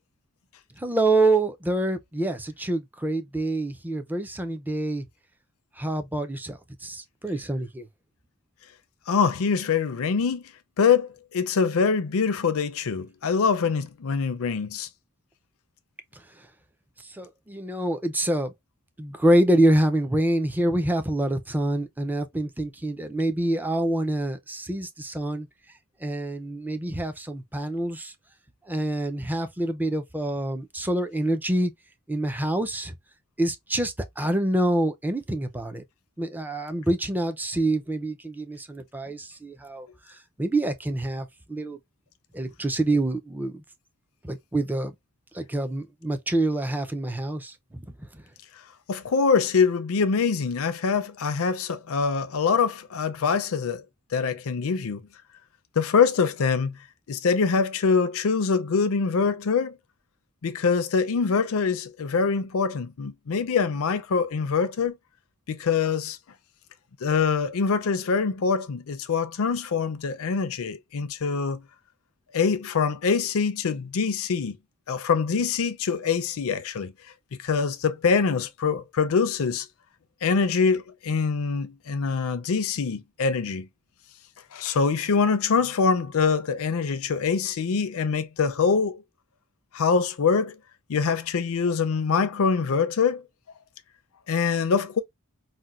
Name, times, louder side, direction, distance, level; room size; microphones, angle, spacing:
voice 1, 0.8-5.0 5.8-7.8 17.2-18.5 19.0-25.5 26.0-28.1 28.7-31.7 32.1-32.9 33.4-35.8 36.2-39.9 40.4-41.8 42.3-43.6 44.2-44.9 45.3-47.8 48.1-48.2, right 1 dB, 10° right, 0.4 m, -26 dB
voice 2, 9.1-10.4 10.8-14.9 48.9-53.8 54.1-55.0 55.8-56.8 57.1-59.8 60.4-65.0 65.5-66.2 67.0-71.6 72.3-74.6 74.9-76.9 77.4-79.7 80.2-83.7 84.5-89.0 89.7-90.5 90.9-93.2 94.3-95.0, left 5 dB, 65° left, 0.5 m, -24 dB
4.2 x 2.1 x 2.4 m
head